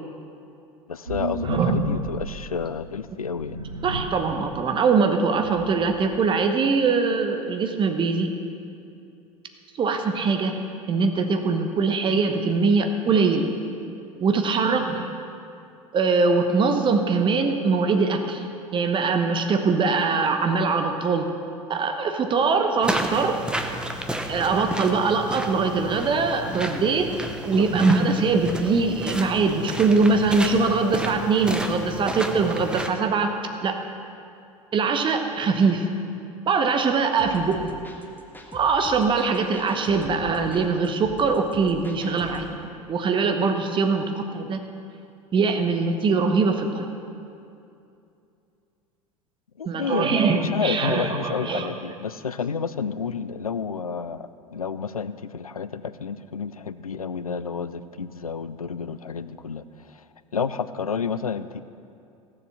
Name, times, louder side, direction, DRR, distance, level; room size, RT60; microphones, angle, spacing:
voice 1, 0.9-3.6 14.7-14.9 27.5-27.7 49.6-59.6 59.9-60.0 60.3-61.6, left 6 dB, 80° left, 13 dB, 0.5 m, -30 dB
sound 1, 1.1-2.6 3.3-4.3 4.6-4.8 5.2-6.1, right 1 dB, 90° right, 0.9 m, -32 dB
voice 2, 1.4-1.8 3.8-8.3 9.8-10.5 10.9-13.5 14.2-15.1 15.9-18.4 18.7-21.3 21.7-23.3 24.3-27.1 27.5-33.3 33.6-33.8 34.7-35.9 36.4-37.7 38.5-42.6 42.9-44.6 45.3-46.9 49.7-51.7, right 4 dB, 25° right, 5 dB, 1.0 m, -22 dB
sound 2, 22.8-32.9, right 1 dB, 5° right, 0.9 m, -32 dB
sound 3, 37.2-42.5, equal, 10° left, 1.5 m, -43 dB
16.0 x 7.4 x 6.3 m, 2.6 s
figure-of-eight pair, 75°, 18 cm